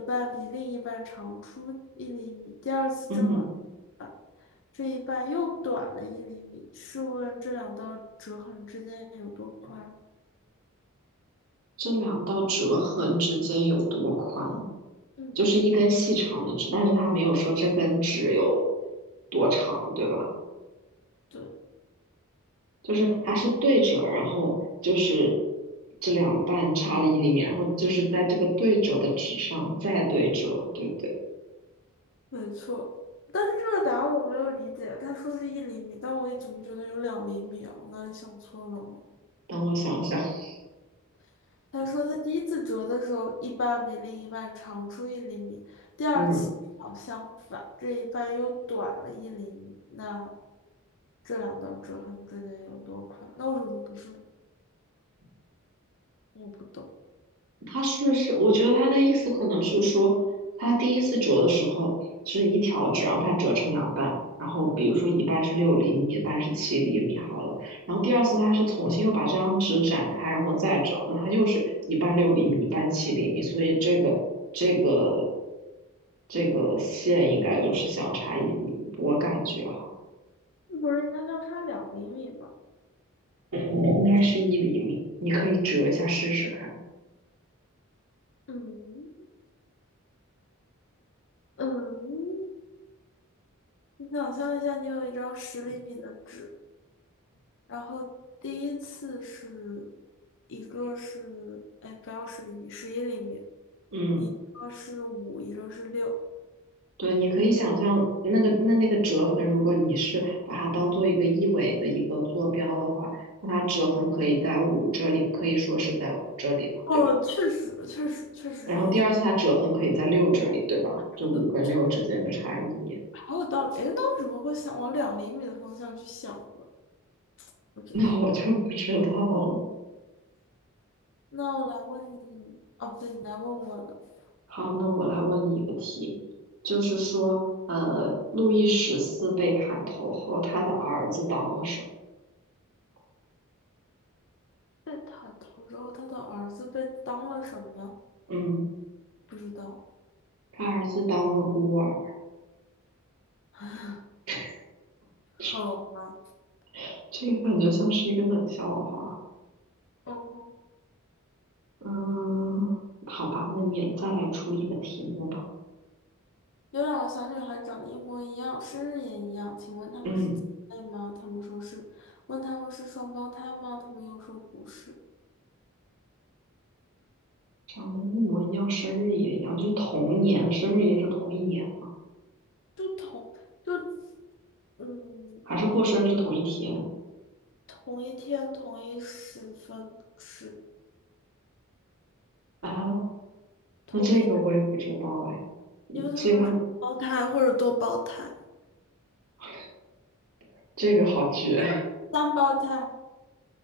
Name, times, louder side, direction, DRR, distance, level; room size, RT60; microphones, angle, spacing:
voice 1, 0.0-3.5 4.0-4.1 4.8-9.9 15.2-15.4 21.3-21.5 32.3-32.9 33.3-39.0 41.7-45.6 46.0-46.5 46.8-50.3 51.3-54.2 56.4-56.9 80.7-82.5 88.5-89.1 91.6-92.5 94.0-96.5 97.7-98.1 98.4-99.9 100.5-103.4 104.2-104.3 104.5-106.2 116.9-119.0 121.3-121.4 123.1-126.4 127.9-128.0 131.3-132.5 132.8-134.0 144.9-145.3 145.6-147.9 149.3-149.8 153.5-154.0 155.5-156.1 160.1-160.4 166.7-170.2 170.7-171.8 172.3-174.8 182.8-183.3 183.7-183.9 184.8-185.4 187.7-189.9 190.2-190.5 194.0-194.3 195.9-196.5 196.8-198.3 201.6-201.8 202.1-202.9, left 3 dB, 60° left, 4 dB, 0.6 m, -33 dB
voice 2, 3.1-3.5 11.8-14.6 15.4-18.6 19.3-20.3 22.8-24.5 24.8-25.3 26.0-30.9 39.5-40.5 46.1-46.4 57.7-60.1 60.6-61.9 62.3-64.1 64.4-71.6 71.9-74.1 74.5-75.3 76.3-79.9 83.5-86.7 103.9-104.2 107.0-113.1 113.4-116.7 118.6-123.0 127.9-129.6 134.5-136.1 136.6-137.4 137.7-141.8 148.3-148.6 150.5-152.1 154.3-154.5 155.4-155.5 156.7-159.1 161.8-162.7 163.1-165.4 170.0-170.4 177.8-181.9 185.5-186.8 192.6-193.0 193.9-195.4 195.9-196.5 199.4-199.6 200.8-201.8, right 1 dB, 75° right, -4 dB, 2.1 m, -25 dB
6.8 x 6.1 x 2.7 m, 1.1 s
head